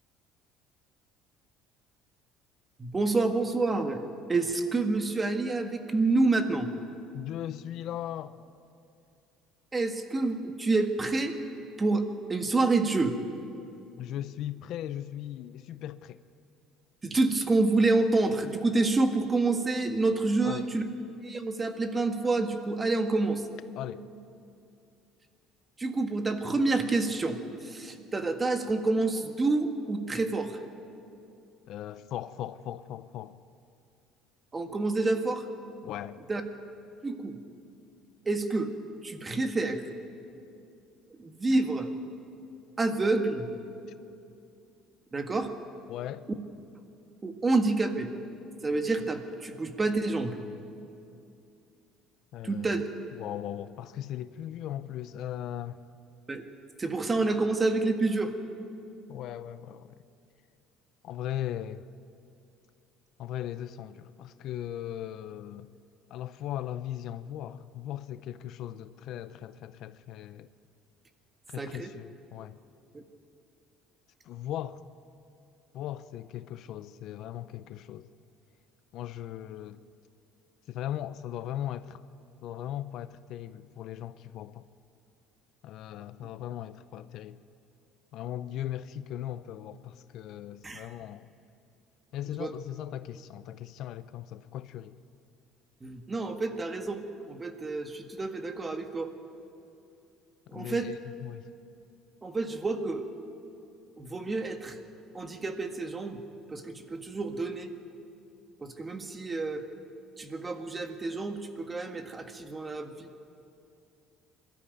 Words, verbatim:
Bonsoir, bonsoir. Est-ce que Monsieur Ali est avec nous maintenant? Je suis là. Est-ce que tu es prêt pour une soirée de jeu? Je suis prêt. Je suis super prêt. C'est tout ce qu'on voulait entendre. Du coup, t'es chaud pour commencer notre jeu? Allez, Tu le connais, on s'est appelé plein de fois. Du coup, allez, on commence. allez. Du coup, pour ta première question, ta, ta, ta, est-ce qu'on commence doux ou très fort? Euh, fort, fort, fort, fort, fort. On commence déjà fort? Ouais. D'accord. Du coup, est-ce que tu préfères vivre aveugle, d'accord? Ouais. Ou handicapé? Ça veut dire que t'as- tu bouges pas tes jambes. Tout Euh, à... wow, wow, wow. Parce que c'est les plus durs en plus. Euh, C'est pour ça qu'on a commencé avec les plus durs. ouais, ouais, ouais, ouais. En vrai, en vrai, les deux sont durs. Parce que euh, à la fois la vision, voir, voir c'est quelque chose de très, très, très, très, très, très Sacré. précieux. Ouais. Voir, voir c'est quelque chose. C'est vraiment quelque chose. Moi, je, c'est vraiment, ça doit vraiment être, ça doit vraiment pas être terrible pour les gens qui voient pas. Euh, ça doit vraiment être pas terrible. Vraiment, Dieu merci que nous on peut voir parce que c'est vraiment. Et c'est Tu ça, vois? c'est ça ta question. Ta question elle est comme ça. Pourquoi tu ris? Non, en fait, t'as raison. En fait, euh, je suis tout à fait d'accord avec toi. En fait, Mais oui. en fait, je vois que vaut mieux être handicapé de ses jambes parce que tu peux toujours donner. Parce que même si euh, tu peux pas bouger avec tes jambes, tu peux quand même être actif dans la vie.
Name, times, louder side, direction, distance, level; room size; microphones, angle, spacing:
voice 1, 2.8-6.7 9.7-11.4 11.8-13.2 17.0-20.9 21.1-23.5 25.8-30.6 34.5-35.5 36.3-36.4 37.0-37.4 38.2-38.7 39.0-39.8 41.1-41.9 42.8-43.5 45.1-45.5 47.2-48.1 48.6-50.4 52.4-52.8 56.3-56.4 56.8-58.3 71.6-71.9 72.9-73.0 90.6-90.9 92.4-92.5 95.8-99.1 100.5-100.9 102.2-103.0 104.0-104.8 105.1-106.2 106.5-107.7 108.6-109.6 110.2-113.1, right 3 dB, 20° right, 1.7 m, -28 dB
voice 2, 7.1-8.4 14.0-16.2 20.4-20.7 23.8-24.1 31.7-33.4 35.8-36.2 45.9-46.3 52.3-52.7 53.1-55.9 59.1-59.9 61.0-61.9 63.2-65.7 66.1-70.5 71.5-72.6 74.2-74.8 75.7-78.1 78.9-79.8 80.7-82.0 82.4-84.7 85.6-87.4 88.1-91.3 92.1-95.0 100.5-101.5, left 12 dB, 65° left, 0.6 m, -38 dB
22.0 x 13.0 x 9.3 m
cardioid pair, 110°, 0 cm